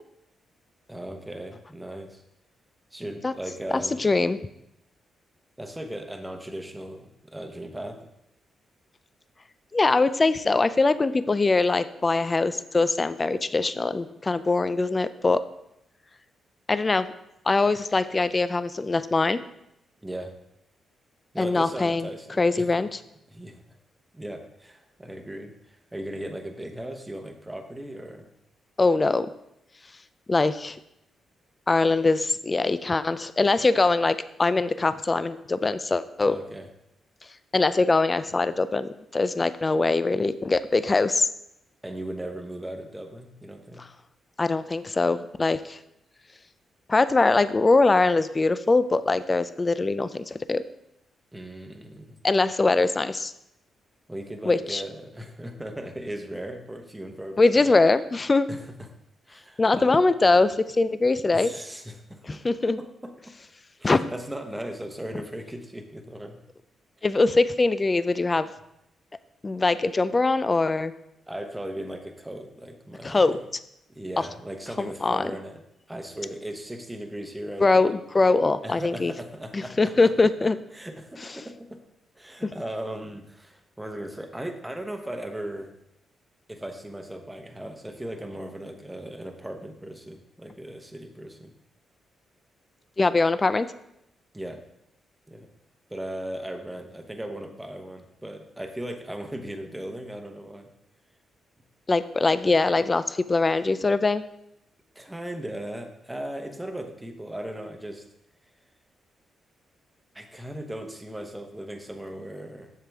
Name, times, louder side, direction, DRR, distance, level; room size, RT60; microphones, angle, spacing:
voice 1, 0.9-2.2 2.9-4.1 5.6-8.1 20.0-20.3 21.3-22.7 23.3-23.6 24.1-28.3 36.2-36.7 41.8-43.8 51.3-52.2 54.1-57.7 58.5-58.9 59.3-60.0 61.3-62.4 62.8-63.3 63.8-66.4 67.0-67.1 71.3-73.5 73.9-75.6 75.9-77.9 78.6-80.1 80.7-81.8 82.2-85.7 86.5-91.5 94.3-94.6 95.3-95.5 95.9-100.7 104.9-108.0 110.1-112.7, right 1 dB, 10° right, 5 dB, 0.9 m, -37 dB
voice 2, 3.7-4.4 9.7-15.4 16.7-17.1 17.5-19.4 21.4-22.1 22.4-23.0 28.8-29.3 30.3-30.8 31.7-36.4 37.5-41.3 44.4-45.8 46.9-50.6 52.2-53.3 54.5-54.8 57.4-58.5 59.6-61.5 62.2-62.8 63.8-64.0 67.0-68.5 69.4-70.9 73.0-73.3 74.2-74.3 74.8-75.3 77.6-79.1 79.5-80.6 93.0-93.7 101.9-104.2, left 3 dB, 25° left, 13 dB, 0.4 m, -22 dB
7.4 x 6.7 x 3.5 m, 0.80 s
cardioid pair, 95°, 0 cm